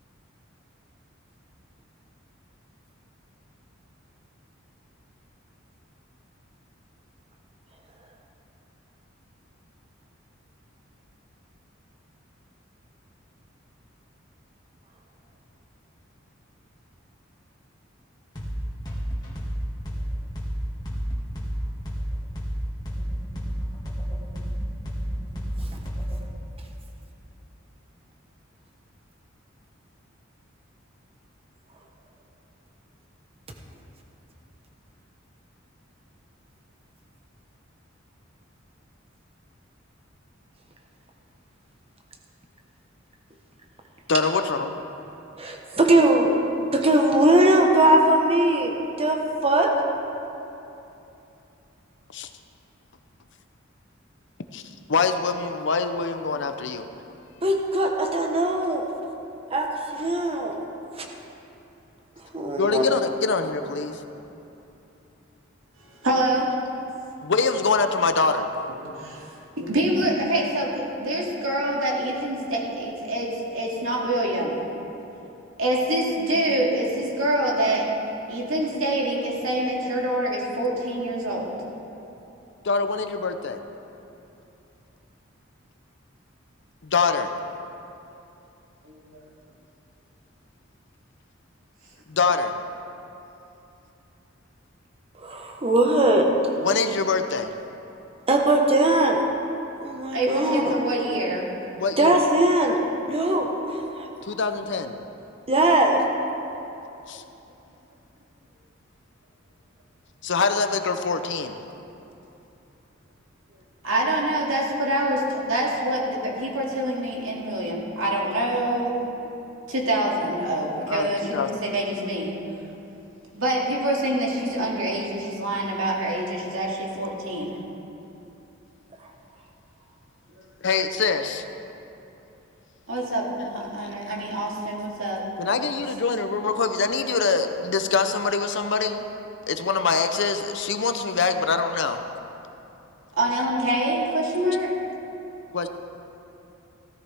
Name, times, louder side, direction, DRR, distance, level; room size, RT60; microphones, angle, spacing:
sound 1, 18.4-18.5 18.9-22.5 22.9-26.3, equal, 20° left, 1.9 m, -31 dB
voice 1, 44.1-44.7 46.6-46.7 52.1-52.3 54.5-54.6 54.9-56.9 62.6-64.0 67.2-68.5 82.6-83.6 86.8-87.3 92.1-92.5 96.6-97.5 100.7-100.8 101.8-102.2 104.2-105.0 107.1-107.2 110.2-111.6 120.9-121.1 121.3-121.6 130.6-131.4 135.4-139.0 139.5-142.0 145.5-145.7, left 4 dB, 60° left, 8 dB, 0.7 m, -24 dB
voice 2, 45.4-46.4 46.7-49.7 57.4-58.8 59.5-60.6 61.0-61.1 62.3-62.8 95.2-96.3 98.3-99.2 99.8-100.6 102.0-102.8 103.1-104.1 105.5-106.0, right 1 dB, 30° right, 1 dB, 1.2 m, -20 dB
voice 3, 65.9-66.5 68.8-69.2 69.6-74.6 75.6-77.9 78.3-81.5 88.8-89.0 100.1-101.4 113.8-118.9 119.2-119.3 119.7-122.3 123.3-127.6 132.9-135.2 143.2-144.7, right 1 dB, 80° right, -3 dB, 2.4 m, -26 dB
16.5 x 14.5 x 3.5 m, 2.9 s
head